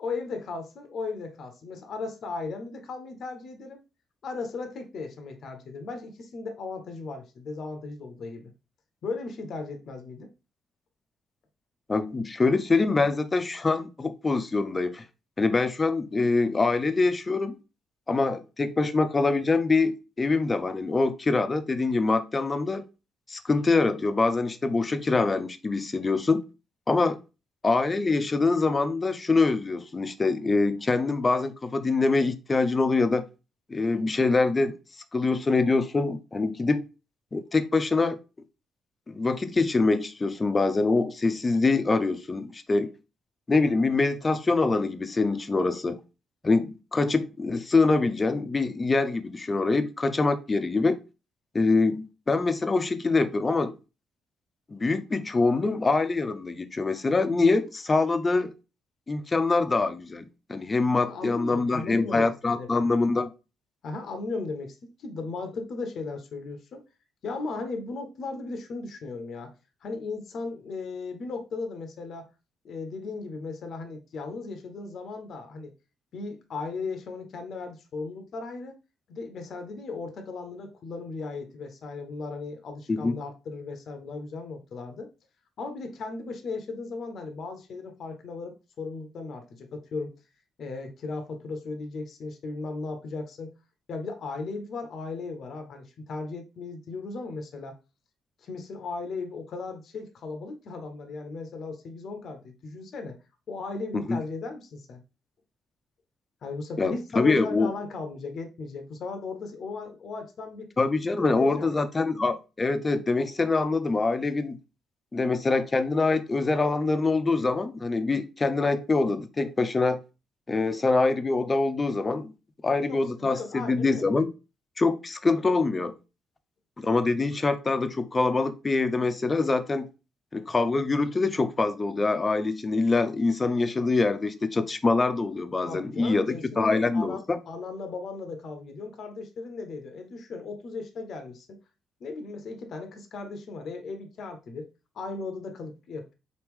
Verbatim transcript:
O evde kalsın, o evde kalsın. Mesela ara sıra ailemle de kalmayı tercih ederim. Ara sıra tek de yaşamayı tercih ederim. Bence ikisinin de avantajı var işte. Dezavantajı da olduğu gibi. Böyle bir şey tercih etmez miydin? Bak, şöyle söyleyeyim, ben zaten şu an o pozisyondayım. Hani ben şu an e, ailede yaşıyorum ama tek başıma kalabileceğim bir evim de var. Yani o kirada dediğin gibi maddi anlamda sıkıntı yaratıyor. Bazen işte boşa kira vermiş gibi hissediyorsun. Ama aileyle yaşadığın zaman da şunu özlüyorsun. İşte e, kendin bazen kafa dinlemeye ihtiyacın oluyor ya da e, bir şeylerde sıkılıyorsun, ediyorsun. Hani gidip tek başına vakit geçirmek istiyorsun bazen. O sessizliği arıyorsun. İşte ne bileyim, bir meditasyon alanı gibi senin için orası. Hani kaçıp sığınabileceğin bir yer gibi düşün orayı. Bir kaçamak yeri gibi. Ee, ben mesela o şekilde yapıyorum ama büyük bir çoğunluğum aile yanında geçiyor mesela. Niye? Sağladığı imkanlar daha güzel. Hani hem maddi Anladım. anlamda hem Anlıyorum hayat demek rahatlığı istediğini. anlamında. Aha, anlıyorum demek istedim ki da mantıklı da şeyler söylüyorsun. Ya ama hani bu noktalarda bir de şunu düşünüyorum ya. Hani insan e, bir noktada da mesela e, dediğin gibi mesela hani yalnız yaşadığın zaman da hani bir aileyle yaşamanın kendine verdiği sorumluluklar ayrı. Bir de mesela dedin ya ortak alanlara kullanım riayeti vesaire bunlar hani Hı hı. alışkanlığı arttırır vesaire bunlar güzel noktalardı. Ama bir de kendi başına yaşadığın zaman da hani bazı şeylerin farkına varıp sorumlulukların artacak. Atıyorum e, kira faturası ödeyeceksin işte bilmem ne yapacaksın. Ya bir de aile evi var, aile evi var abi. Hani şimdi tercih etmeyiz diyoruz ama mesela kimisinin aile evi o kadar şey ki kalabalık ki adamlar. Yani mesela o sekiz on kardeş düşünsene. O aile Hı evini hı. tercih eder misin sen? Yani bu sefer Ya hiç sana tabii özel bir o alan kalmayacak, etmeyecek. Bu sefer de orada o, o açıdan bir tabii canım, hani sıkıntı orada yaşarsın. zaten a- evet evet demek istediğini anladım. Aile evinde mesela kendine ait özel alanların olduğu zaman, hani bir kendine ait bir odada tek başına e, sana ayrı bir oda olduğu zaman, ayrı bir Çok oda sıkıntı yok. tahsis Aynen edildiği öyle. zaman çok bir sıkıntı olmuyor. Ama dediğin şartlarda çok kalabalık bir evde mesela zaten hani kavga gürültü de çok fazla oluyor a- aile içinde. İlla insanın yaşadığı yerde işte çatışmalar da oluyor bazen. Tabii İyi ya canım da kötü, mesela ailen de anan, olsa. ananla babanla da kavga ediyorsun. Kardeşlerin ne ediyor? E düşün otuz yaşına gelmişsin. Ne bileyim mesela iki tane kız kardeşim var. Ev, ev iki artı bir. Aynı odada kalıp yap,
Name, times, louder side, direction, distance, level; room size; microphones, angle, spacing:
voice 1, 0.0-3.8 4.2-8.5 9.0-10.3 61.1-62.8 63.8-66.8 67.2-69.5 69.8-72.3 72.6-75.7 76.1-78.8 79.1-85.1 85.6-90.1 90.6-93.5 93.9-97.8 98.4-103.2 103.5-105.0 106.4-110.7 111.2-111.7 122.9-124.1 135.7-141.6 142.0-144.7 144.9-146.1, left 3 dB, 60° left, 0.7 m, -36 dB
voice 2, 11.9-15.0 15.4-17.6 18.1-22.8 23.3-26.4 26.9-27.2 27.6-33.2 33.7-34.7 35.1-36.8 37.3-38.2 39.1-42.9 43.5-46.0 46.4-51.0 51.5-53.8 54.7-58.5 59.1-63.3 82.9-83.2 103.9-104.2 106.8-107.7 110.8-114.6 115.1-120.0 120.5-122.3 122.6-124.3 124.8-125.9 126.8-129.9 130.3-137.4, left 3 dB, 25° left, 0.5 m, -24 dB
4.0 x 3.1 x 3.4 m
cardioid pair, 90°, 0 cm